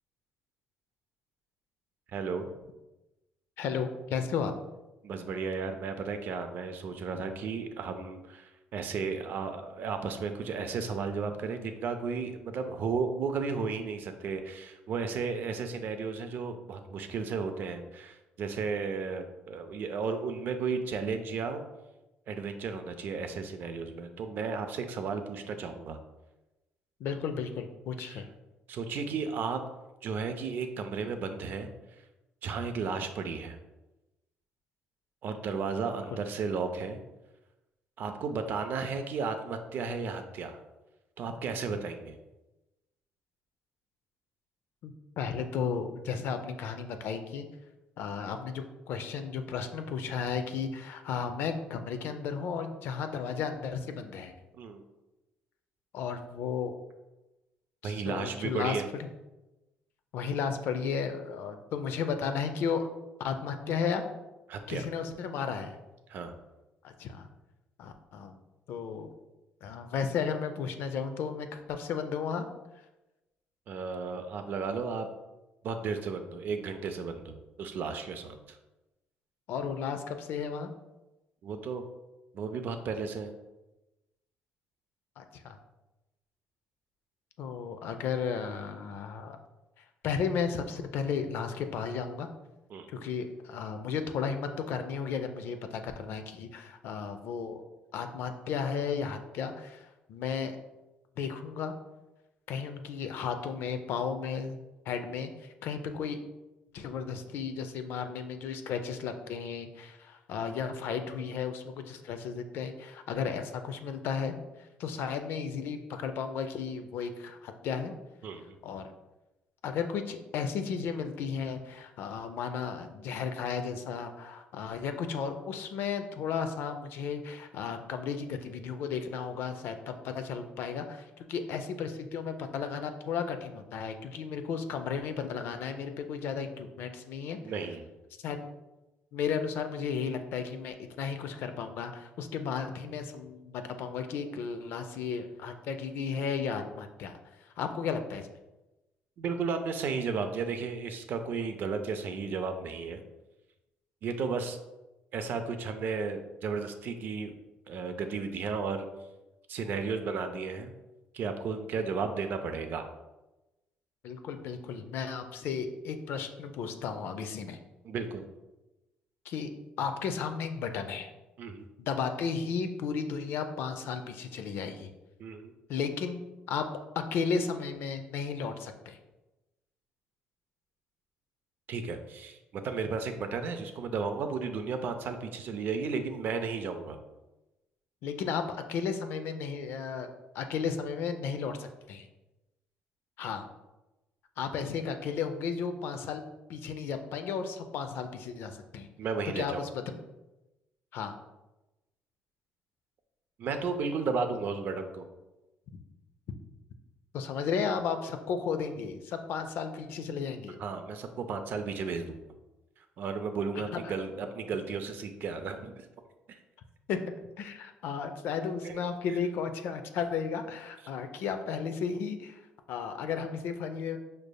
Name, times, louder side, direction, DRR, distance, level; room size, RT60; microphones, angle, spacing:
voice 1, 2.1-2.5 5.0-21.6 22.3-26.0 28.1-28.2 28.7-29.6 30.0-31.7 32.4-33.6 35.2-37.0 38.0-40.6 41.2-42.2 54.5-54.8 57.8-58.9 64.5-64.8 66.1-66.3 73.7-75.1 75.6-78.6 81.4-81.8 82.3-83.4 92.7-93.0 118.2-118.6 137.4-137.9 149.2-153.0 154.0-154.6 155.1-157.4 157.7-158.9 159.5-160.7 161.1-162.8 167.8-168.3 171.4-171.6 175.2-175.5 181.7-187.0 199.0-199.6 203.4-205.1 210.6-212.2 213.0-215.9 216.3-216.4 218.6-218.8 219.1-219.2, right 5 dB, 60° right, 8 dB, 0.5 m, -34 dB
voice 2, 3.6-4.5 27.0-28.3 44.8-47.5 48.0-54.3 55.9-56.8 57.8-58.8 60.1-62.9 63.2-64.0 64.7-65.8 66.8-67.3 67.8-68.4 68.7-69.1 69.6-72.5 79.5-80.7 85.2-85.6 87.4-89.4 90.0-92.3 92.9-97.6 97.9-100.6 101.2-101.7 102.5-104.6 104.9-106.2 106.7-114.3 114.8-117.9 118.6-118.9 119.6-137.4 138.2-138.5 139.1-148.3 164.0-167.6 169.3-169.5 169.8-171.1 171.8-174.9 175.7-176.2 176.5-176.7 177.1-179.0 188.0-190.1 190.3-192.1 193.2-193.5 194.4-196.2 196.5-198.9 199.4-200.0 200.9-201.1 205.7-205.8 207.1-210.6 213.7-214.0 216.9-217.0 217.4-222.4 222.7-224.0, left 6 dB, 70° left, 8 dB, 0.4 m, -34 dB
5.0 x 3.3 x 2.2 m, 1.0 s
cardioid pair, 85°, 4 cm